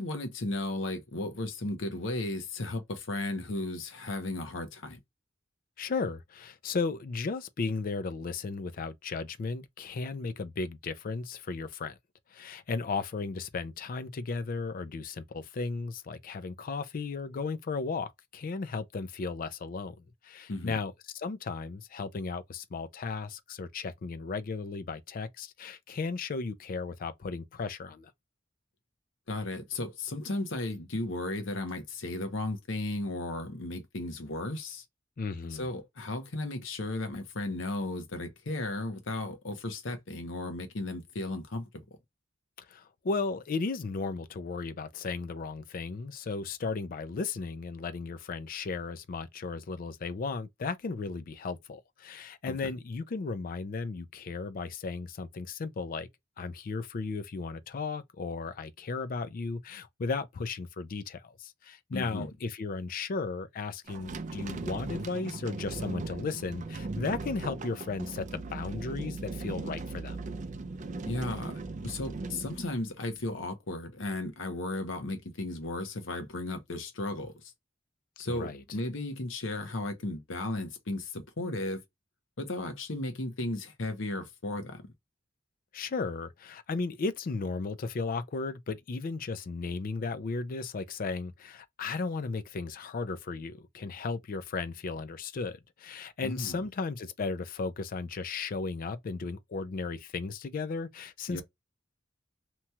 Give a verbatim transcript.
Wanted to know, like, what were some good ways to help a friend who's having a hard time? Sure. So just being there to listen without judgment can make a big difference for your friend. And offering to spend time together or do simple things like having coffee or going for a walk can help them feel less alone. Hmm. Now, sometimes helping out with small tasks or checking in regularly by text can show you care without putting pressure on them. Got it. So sometimes I do worry that I might say the wrong thing or make things worse. Mhm. So, how can I make sure that my friend knows that I care without overstepping or making them feel uncomfortable? Well, it is normal to worry about saying the wrong thing, so starting by listening and letting your friend share as much or as little as they want, that can really be helpful. And Okay. then you can remind them you care by saying something simple like, I'm here for you if you want to talk, or I care about you, without pushing for details. Now, Hmm. if you're unsure, asking, do you want advice or just someone to listen, that can help your friend set the boundaries that feel right for them. Yeah. So sometimes I feel awkward and I worry about making things worse if I bring up their struggles. So Right. maybe you can share how I can balance being supportive without actually making things heavier for them. Sure. I mean, it's normal to feel awkward, but even just naming that weirdness, like saying, I don't want to make things harder for you, can help your friend feel understood. And Mm, sometimes it's better to focus on just showing up and doing ordinary things together, since yep.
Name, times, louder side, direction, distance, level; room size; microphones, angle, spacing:
voice 1, 0.0-5.0 20.5-20.8 29.3-34.8 35.5-41.8 52.5-52.6 61.9-62.3 71.1-77.5 78.2-81.8 82.4-84.8 96.2-96.6 101.3-101.4, left 2 dB, 70° left, 0.8 m, -35 dB
voice 2, 5.8-12.0 12.3-20.0 20.2-28.1 35.2-35.7 42.7-56.1 56.4-70.2 78.3-78.6 85.7-101.4, left 4 dB, 45° left, 0.4 m, -35 dB
sound 1, 63.9-73.3, right 3 dB, 40° right, 0.4 m, -38 dB
3.0 x 2.3 x 2.7 m
head